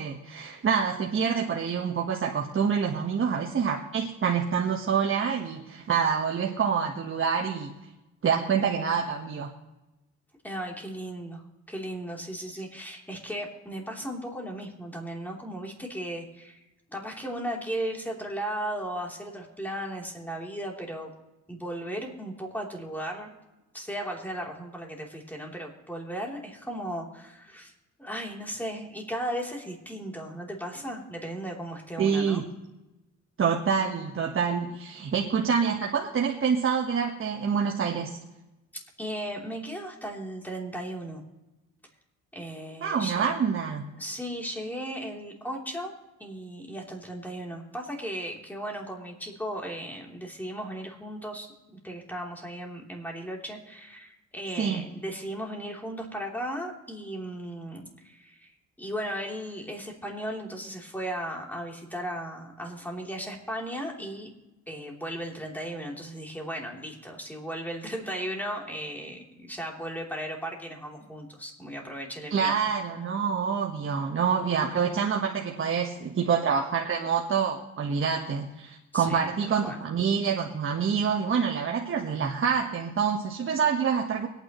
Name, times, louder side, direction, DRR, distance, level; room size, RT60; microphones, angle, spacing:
voice 1, 0.0-7.7 8.2-9.5 32.0-32.4 33.4-38.2 42.8-43.8 54.6-54.9 72.3-84.3, right 6 dB, 45° right, 0 dB, 1.4 m, -26 dB
voice 2, 10.4-11.4 11.7-16.6 16.9-21.1 21.5-23.3 23.7-27.7 28.0-32.4 39.0-41.2 42.3-43.3 44.0-45.9 46.2-58.5 58.8-64.3 64.7-72.6 78.9-79.3 79.6-79.8, right 1 dB, 5° left, -1 dB, 3.4 m, -36 dB
24.0 x 9.5 x 3.1 m, 1.0 s
cardioid pair, 90°, 30 cm